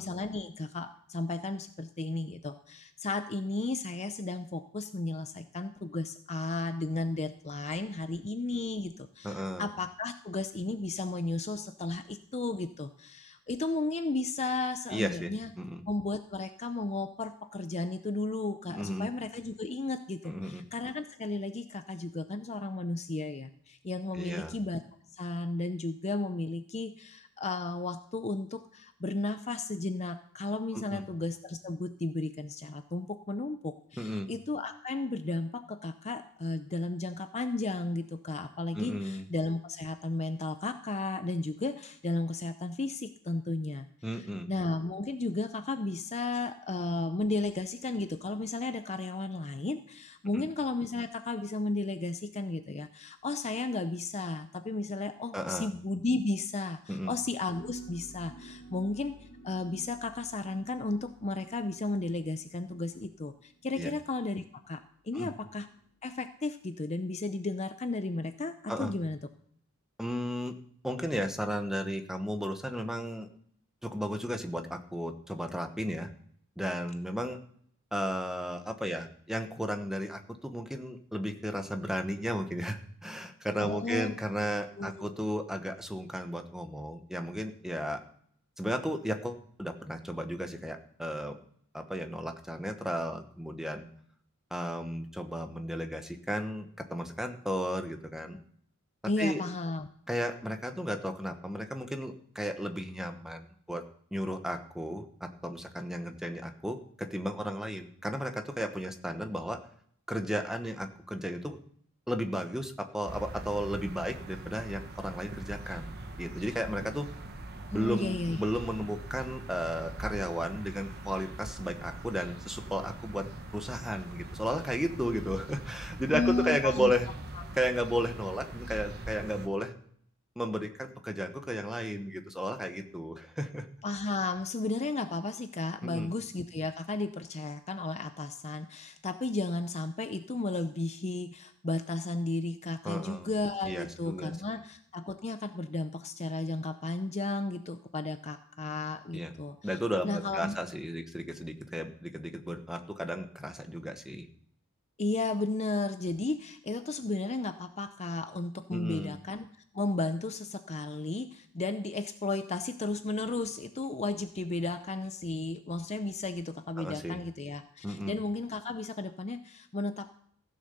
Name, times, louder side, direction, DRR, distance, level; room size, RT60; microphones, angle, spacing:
voice 1, 0.0-15.5 15.9-24.8 25.2-65.7 66.0-69.2 83.6-84.1 84.8-84.9 99.0-99.9 117.7-118.4 126.1-126.9 133.8-149.8 150.0-150.6 155.0-159.5 159.7-170.1, left 3 dB, 30° left, 9 dB, 0.6 m, -34 dB
voice 2, 9.2-9.7 14.9-15.8 18.7-19.1 20.3-20.6 24.1-24.5 30.7-31.1 34.0-34.3 38.7-39.2 44.0-44.5 50.3-50.4 55.3-55.7 56.9-57.1 63.8-63.9 65.1-65.3 68.7-68.9 70.0-70.6 70.8-73.3 73.8-76.1 76.6-77.4 77.9-88.0 88.6-91.3 91.7-93.9 94.5-98.4 99.2-99.4 100.1-103.8 104.1-109.6 110.1-111.6 112.1-115.9 116.2-117.1 117.7-127.1 127.6-129.7 130.4-133.7 135.8-136.1 142.8-143.3 143.6-144.3 149.1-149.3 149.6-154.3 158.7-159.2 166.8-167.2 167.8-168.2, equal, ahead, 6 dB, 1.0 m, -34 dB
sound 1, 57.5-63.9 64.7-64.8 65.7-65.8 66.5-66.6, right 3 dB, 60° left, 2.5 m, -52 dB
sound 2, 113.1-129.5, right 1 dB, 45° right, 1.2 m, -42 dB
15.5 x 6.6 x 6.8 m, 0.63 s
head